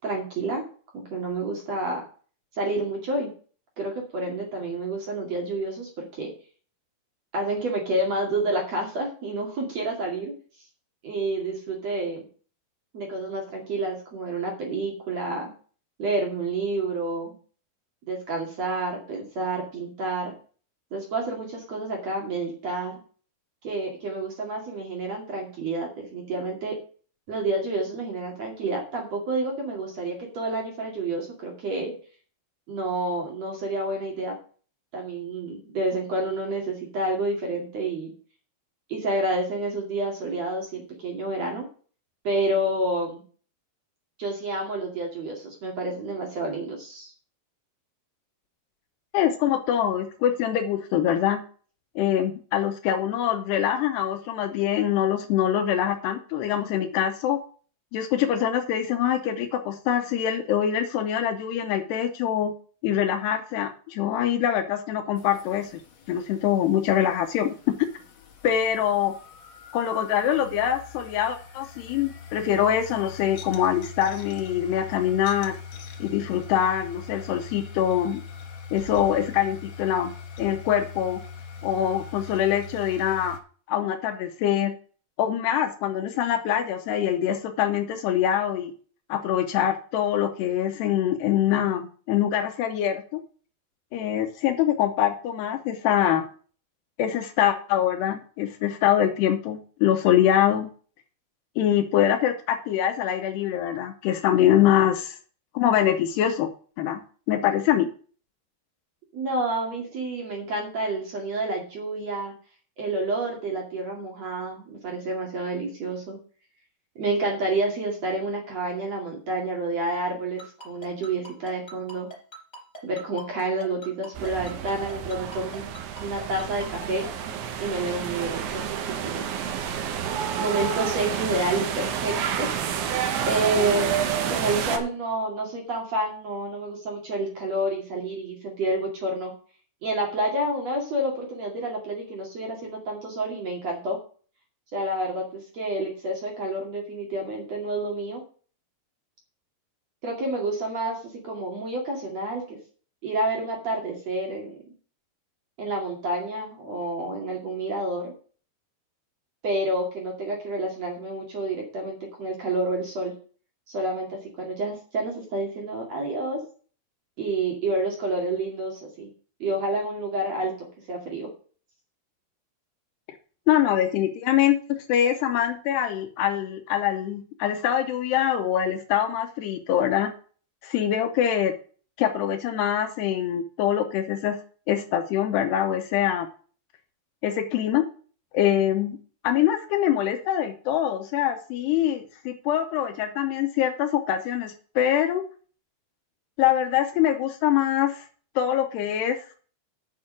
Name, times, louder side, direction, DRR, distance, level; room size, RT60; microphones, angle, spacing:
voice 1, 0.0-0.6 0.9-2.0 2.6-3.3 3.8-6.3 7.3-10.3 11.0-12.2 12.9-15.5 16.0-17.3 18.0-20.3 20.9-22.9 23.6-26.8 27.3-31.9 32.7-34.3 34.9-38.1 38.9-41.6 42.2-43.2 44.2-47.1 109.1-112.3 112.8-116.2 117.0-122.1 122.8-125.7 126.0-127.1 127.6-129.3 130.4-132.5 133.2-134.0 134.3-139.3 139.8-144.0 144.7-148.2 150.0-151.0 151.2-152.6 153.0-154.6 155.6-158.1 159.4-163.1 163.7-166.4 167.2-169.1 169.4-171.3, right 2 dB, 45° right, 0 dB, 2.8 m, -29 dB
voice 2, 49.1-51.4 52.0-57.4 57.9-62.5 62.8-65.8 66.1-67.5 68.4-69.1 69.7-75.5 76.0-78.2 78.7-81.2 81.6-83.4 83.7-84.7 85.2-88.7 89.1-93.2 93.9-96.3 97.0-100.7 101.6-105.2 105.5-106.5 106.8-107.0 107.3-107.9 173.5-180.1 180.6-181.5 182.0-184.4 184.7-186.3 187.2-187.9 188.3-189.0 189.2-195.2 196.4-198.1 198.4-199.3, left 10 dB, 80° left, 6 dB, 2.8 m, -24 dB
sound 1, 65.2-83.4, left 5 dB, 60° left, 1.9 m, -42 dB
Ringtone, 120.4-127.1, right 2 dB, 15° left, 5.1 m, -41 dB
sound 2, 124.1-134.8, right 8 dB, 85° right, 3.6 m, -29 dB
8.6 x 6.3 x 7.4 m, 0.41 s
omnidirectional pair, 5.2 m